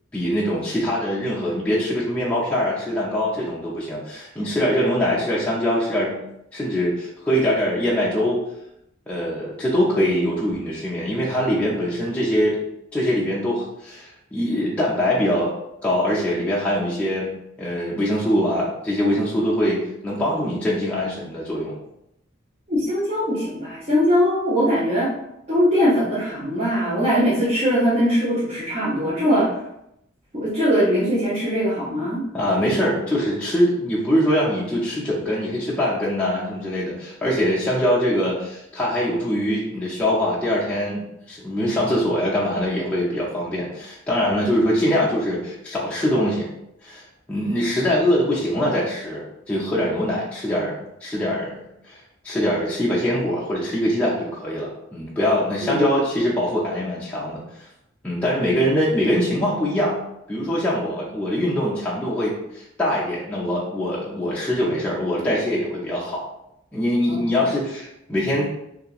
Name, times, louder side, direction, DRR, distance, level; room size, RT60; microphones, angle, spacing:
voice 1, 0.1-6.1 6.5-8.4 9.1-12.6 12.9-15.5 15.8-17.3 17.6-21.7 32.3-46.5 46.8-47.0 47.3-57.7 58.0-60.0 60.3-66.3 66.7-68.5, equal, 5° left, -7 dB, 0.4 m, -23 dB
voice 2, 22.7-25.1 25.5-29.5 30.3-32.2 55.6-55.9 67.1-67.4, equal, 30° right, -10 dB, 0.7 m, -21 dB
2.8 x 2.4 x 2.3 m, 0.81 s
head